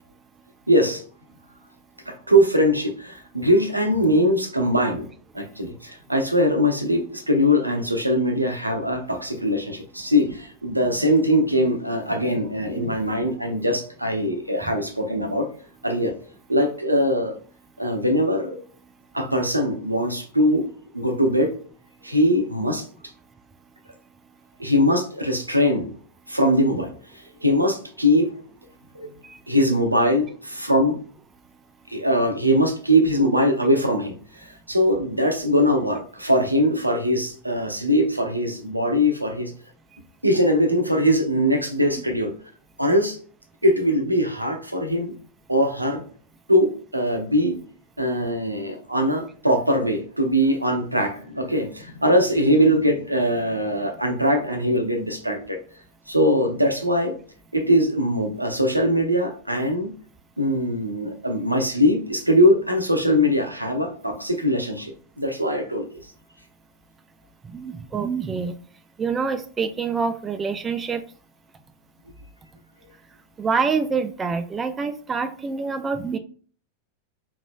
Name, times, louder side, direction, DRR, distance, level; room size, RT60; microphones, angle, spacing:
voice 1, 0.7-1.0 2.1-5.1 5.3-15.5 15.8-16.1 16.5-17.4 17.8-18.6 19.1-20.7 20.9-21.5 22.0-22.9 24.6-26.0 26.3-28.3 28.9-29.1 29.5-31.0 31.9-39.5 40.2-42.3 42.8-43.2 43.6-45.1 45.5-46.0 46.5-47.6 48.0-55.6 56.1-57.1 57.5-59.9 60.4-65.9, equal, 85° right, 4 dB, 0.6 m, -21 dB
voice 2, 67.4-68.6 69.0-71.0 73.1-76.2, right 5 dB, 20° right, 8 dB, 0.3 m, -26 dB
3.8 x 3.0 x 2.2 m, 0.43 s
figure-of-eight pair, 90°, 0 cm